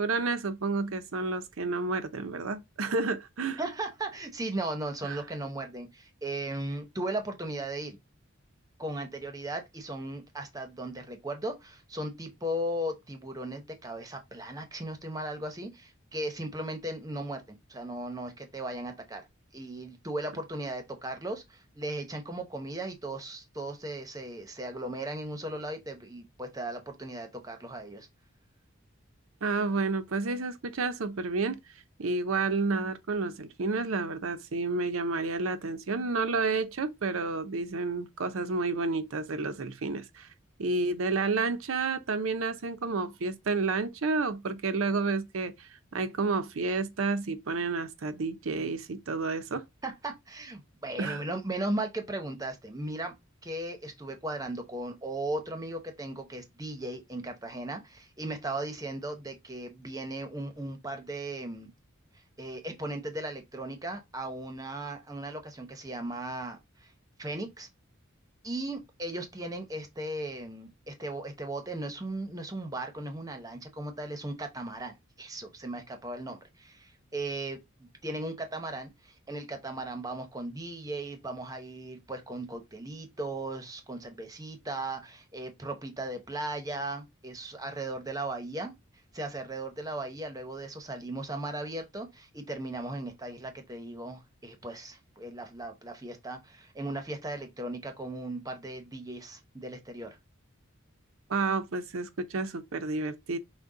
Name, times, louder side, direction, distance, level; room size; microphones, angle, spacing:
voice 1, 0.0-3.6 5.0-5.2 29.4-31.6 32.0-40.3 40.6-49.6 51.0-51.2 101.3-103.4, right 3 dB, 75° right, 0.7 m, -30 dB
voice 2, 3.6-8.0 8.8-19.3 19.5-28.1 49.8-53.1 53.4-61.7 62.4-66.9 67.2-67.7 68.4-88.7 89.1-100.2, right 1 dB, 15° right, 0.8 m, -37 dB
6.1 x 2.2 x 3.8 m
head